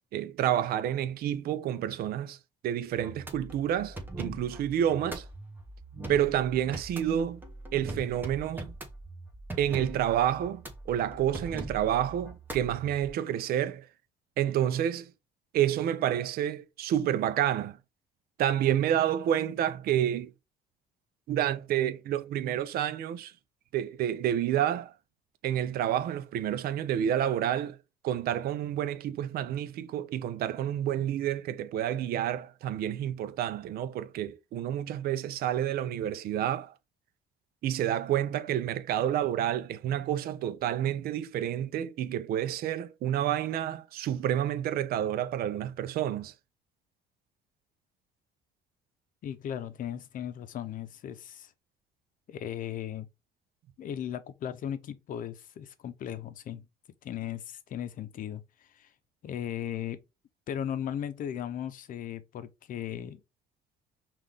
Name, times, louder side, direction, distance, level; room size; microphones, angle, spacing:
voice 1, 0.1-2.4 2.6-5.2 6.1-7.4 7.7-8.7 9.6-13.8 14.4-15.1 15.5-17.8 18.4-20.3 21.3-23.3 23.7-24.9 25.4-27.8 28.0-36.7 37.6-46.3, right 11 dB, 65° right, 0.5 m, -29 dB
Techno Dread, 2.9-13.1, right 2 dB, 10° right, 0.9 m, -42 dB
voice 2, 49.2-51.5 52.3-53.1 53.8-56.6 57.0-58.9 59.2-60.0 60.5-63.2, left 10 dB, 55° left, 0.7 m, -37 dB
5.6 x 2.5 x 3.3 m
cardioid pair, 110°, 17 cm